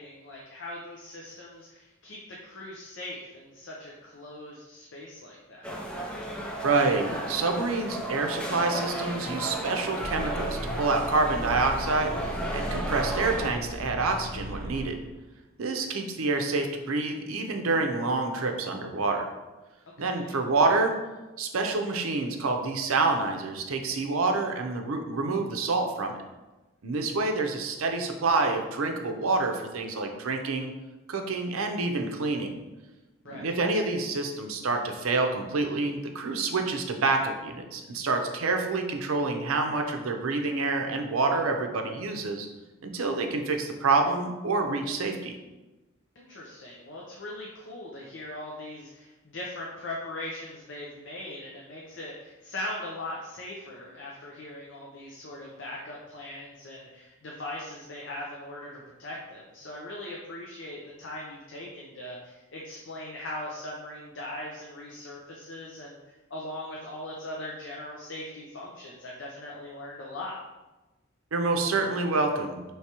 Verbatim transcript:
like how these systems keep the crew safe in such a closed space like that. Right. Submarines' air supply systems use special chemicals to pull out carbon dioxide and compressed air tanks to add oxygen when needed. This keeps the air safe to breathe even during long trips underwater. Okay. Then for water, special machines called desalinizers take seawater and the- remove the salt from it. In this way, there's a steady supply of drinkable water for things like drinking, cooking, and even cleaning. Right. If any of these systems start to fail completely, the crew switches to backup units and starts carefully controlling how much of their breathing air and water everybody uses until they can fix the problem or reach safety. Interesting. Well, it's really cool to hear all these different preparations they've made, and it makes it sound a lot safer after hearing all these sort of backup plans and devices they have in order to protect them. So I really appreciate the time you've taken to explain how a submarine dives and resurfaces, and along with all its other general safety functions. I've definitely learned a lot. You're most certainly welcome.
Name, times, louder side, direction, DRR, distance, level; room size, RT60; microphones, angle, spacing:
voice 1, 0.0-5.7 20.0-20.3 33.2-33.6 46.2-66.0 66.3-70.4, left 1 dB, 60° left, -3 dB, 0.6 m, -40 dB
sound 1, 5.6-13.5, right 1 dB, 5° left, 0.4 m, -34 dB
voice 2, 6.6-15.0 15.6-19.2 20.0-21.0 21.4-26.2 26.8-30.7 31.1-32.5 33.3-42.5 42.8-45.3 71.3-72.7, right 3 dB, 85° right, 4 dB, 0.6 m, -27 dB
sound 2, 10.0-15.1, equal, 85° left, 1.0 m, -36 dB
4.6 x 3.1 x 2.9 m, 1.1 s
head